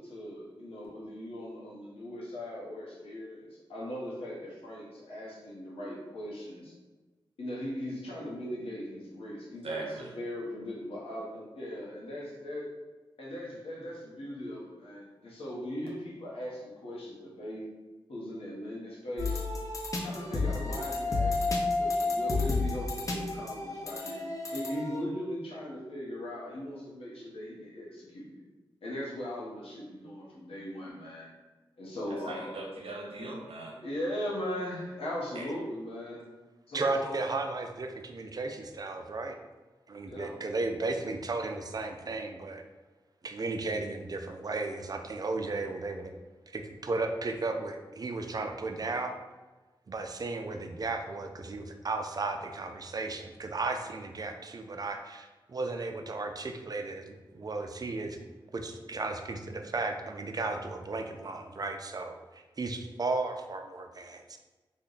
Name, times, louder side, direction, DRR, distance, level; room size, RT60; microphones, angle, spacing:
voice 1, 0.0-6.7 7.4-9.9 10.1-12.7 13.2-17.6 18.1-19.4 20.0-24.2 24.5-28.4 28.8-31.3 31.8-32.6 33.8-36.2 36.7-37.3 40.1-40.3, equal, 85° left, -4 dB, 1.0 m, -39 dB
voice 2, 9.6-10.1 32.1-33.7 35.3-35.5, right 2 dB, 85° right, -1 dB, 0.8 m, -39 dB
sound 1, 19.2-25.0, left 3 dB, 35° left, 0.7 m, -31 dB
voice 3, 36.7-39.4 39.9-42.6 43.2-46.1 46.5-49.1 49.9-58.2 58.5-62.2 62.6-64.4, right 3 dB, 45° right, 5 dB, 0.4 m, -34 dB
3.5 x 2.1 x 3.9 m, 1.2 s
cardioid pair, 55°, 9 cm